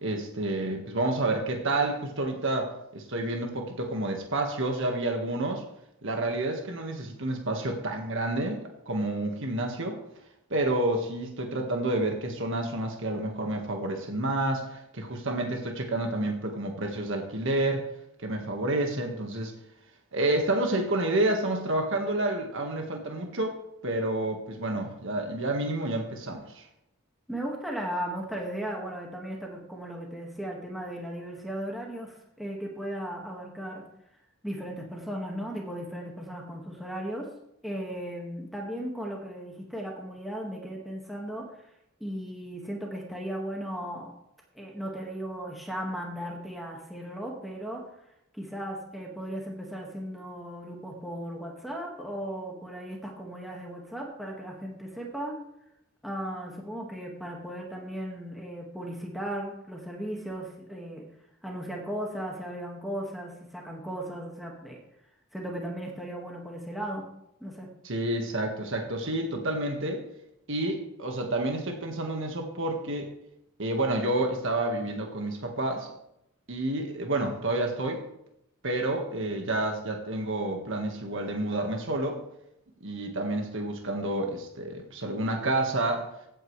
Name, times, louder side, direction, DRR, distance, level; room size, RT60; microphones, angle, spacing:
voice 1, 0.0-5.6 6.0-10.0 10.5-17.9 18.2-19.5 20.1-23.6 23.8-26.7 67.8-70.0 70.5-73.1 73.6-75.9 76.5-78.0 78.6-82.2 82.8-86.1, right 2 dB, 60° right, 2 dB, 1.6 m, -29 dB
voice 2, 27.3-33.8 34.4-37.3 37.6-41.6 42.0-44.1 44.5-47.8 48.3-55.4 56.0-61.1 61.4-64.8 65.3-67.0 67.4-67.7, right 1 dB, ahead, -2 dB, 1.8 m, -36 dB
16.0 x 8.7 x 3.3 m, 0.81 s
head